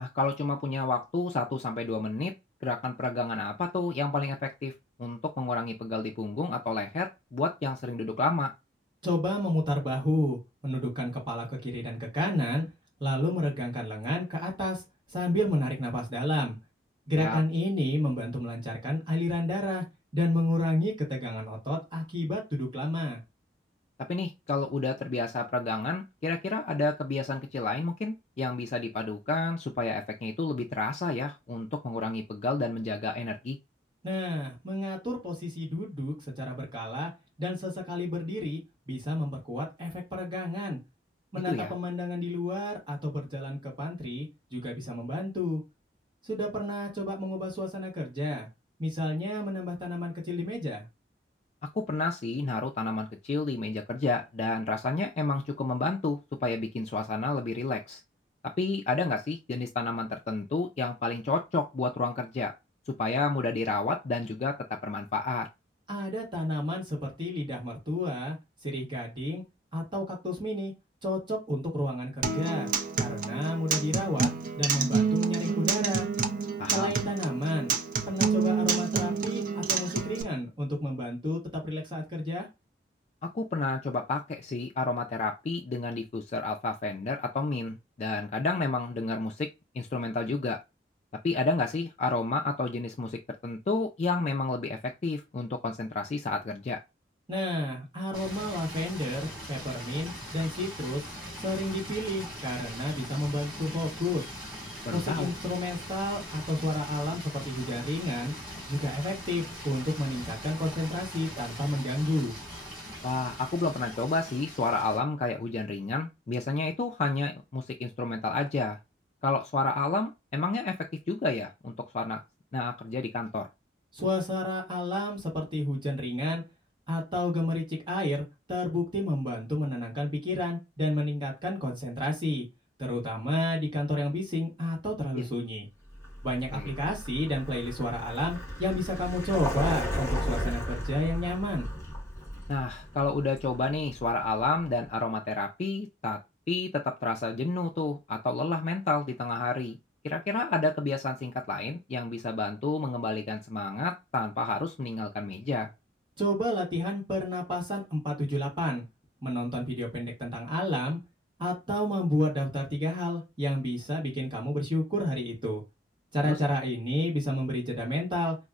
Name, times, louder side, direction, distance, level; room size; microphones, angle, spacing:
voice 1, 0.0-2.3 2.6-4.7 5.0-8.5 17.2-17.4 24.1-33.6 41.5-41.7 51.8-58.0 58.6-62.5 62.9-65.5 76.6-76.9 83.3-89.5 89.7-90.6 91.2-96.8 104.8-105.3 113.0-118.8 119.2-120.8 121.1-122.2 122.5-123.5 135.1-135.3 136.5-136.7 142.5-146.2 146.5-149.8 150.0-155.7 166.2-166.4, left 3 dB, 40° left, 0.3 m, -30 dB
voice 2, 9.0-10.4 10.6-12.6 13.0-14.8 15.1-16.6 17.1-19.8 20.1-23.2 34.0-37.1 37.4-38.6 38.9-40.8 41.3-45.6 46.2-48.5 48.8-50.8 65.9-68.4 68.6-69.4 69.7-70.7 71.0-72.7 73.0-74.3 74.6-76.1 76.7-77.7 78.1-82.5 97.3-101.0 101.4-104.3 104.9-108.3 108.7-112.4 123.9-126.4 126.9-132.4 132.8-135.7 136.2-141.7 156.2-158.8 159.2-161.0 161.4-165.6 166.1-168.4, left 1 dB, 25° right, 1.0 m, -31 dB
Acoustic guitar, 72.2-80.2, right 5 dB, 50° right, 0.5 m, -29 dB
sound 1, 98.1-115.0, equal, 10° right, 2.0 m, -41 dB
Vehicle, 135.9-144.7, equal, 15° left, 1.1 m, -35 dB
5.0 x 2.0 x 2.4 m
head